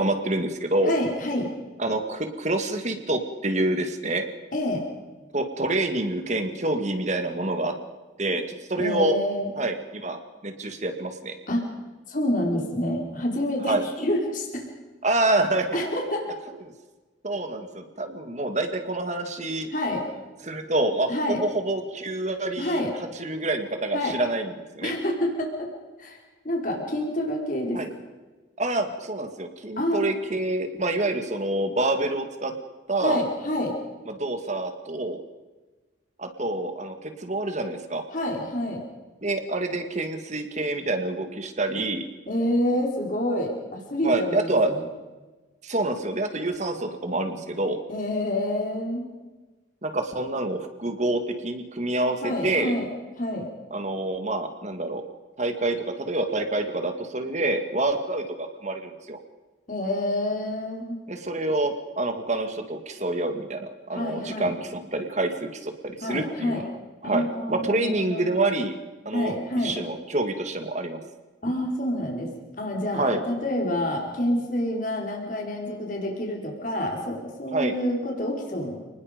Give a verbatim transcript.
ハマってるんですけど、はいはい。あの、ク、クロスフィットっていうですね、ええ。ト、トレーニング兼競技みたいなものがあって、ちょっとそへれを、はえ。い、今、熱中してやってますね。あ、そうなんですね。初めて聞はい。きました。ああ、はい。いや、多分、そうなんですよ。多分もう大体この話はい。すると、まあ、ほぼほはい。ぼきゅう割、はい。はちぶぐらいの方が知らないんですよね。なんか筋トレ系ではい。すか？ああ、そうなんですよ。筋トレあ、系、まあ、いわゆるその、バーベルを使った、はいはまあ、動作と、あと、あの、鉄棒あるじゃないですか。い。はいはで、あれで懸垂系みたいな動きしたり、い。えー、すごい。アスリーはい。で、トなんあとは、ですね。そうなんですよ。で、あと有酸素とかもあるんですけど、えー、なんかそんなのを複合的に組み合わせはいて、はいはあの、まあ、なんだろう。大会とか、例えば大会とかだと、それでワークアウトが組まれるんですよ。い。えで、それを、あの、他の人と競い合うみたいな、あー、はいの、時間競ったり、回数競ったりすはいるっていう、はい。あはい。まあ、トレーニングでもあり、ああ、はいの、一種のはい。競技としてもあります。ああ、そうなんです。あ、じゃあ、はい。例えば、懸垂が何回連続でできるとか、そ、そうはい。いうことを競うの？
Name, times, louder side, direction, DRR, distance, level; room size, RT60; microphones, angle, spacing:
voice 1, 0.0-0.9 1.8-4.3 5.3-7.7 8.2-8.4 8.7-9.2 9.6-11.3 13.6-13.9 15.0-15.8 17.2-19.7 20.5-22.8 23.2-24.9 27.7-27.9 28.6-32.5 32.9-33.2 34.1-35.2 36.2-38.0 39.2-42.0 44.0-44.7 45.6-47.8 49.8-52.7 53.7-55.0 55.4-59.2 61.1-66.6 67.0-68.8 69.1-71.0 72.9-73.2 77.5-77.7, right 2 dB, 40° right, 6 dB, 2.2 m, -27 dB
voice 2, 0.9-1.5 4.5-4.8 8.8-9.5 11.5-11.6 12.1-14.6 15.7-16.3 19.7-20.0 21.1-21.4 22.6-22.9 23.9-24.2 24.8-25.7 26.0-26.2 26.4-28.0 29.8-30.1 33.0-33.8 38.1-38.8 42.3-44.8 47.9-49.1 52.2-52.9 53.2-53.5 59.7-61.0 63.9-64.5 66.0-66.6 67.0-68.3 69.1-69.7 71.4-72.3 72.6-78.8, left 1 dB, 45° left, 0 dB, 4.7 m, -28 dB
30.0 x 20.0 x 5.3 m, 1.2 s
head